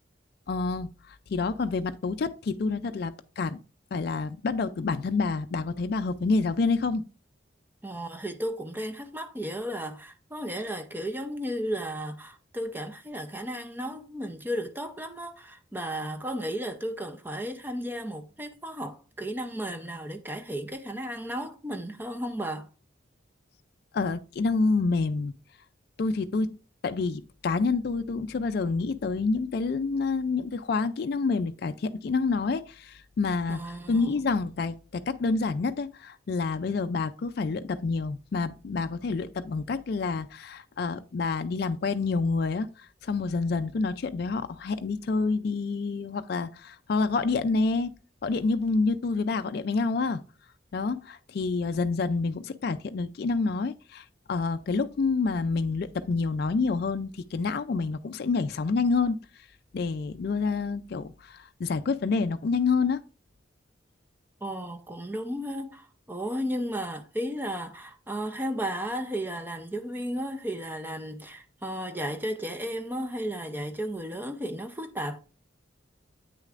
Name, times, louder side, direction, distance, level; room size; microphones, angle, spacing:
voice 1, 0.5-3.6 3.9-7.0 23.9-25.3 26.0-26.6 26.8-47.9 48.2-50.2 50.7-59.2 59.7-63.0, left 4 dB, 50° left, 0.3 m, -28 dB
voice 2, 7.8-22.7 33.5-34.3 64.4-75.2, equal, 10° right, 0.6 m, -34 dB
8.3 x 6.3 x 2.5 m
head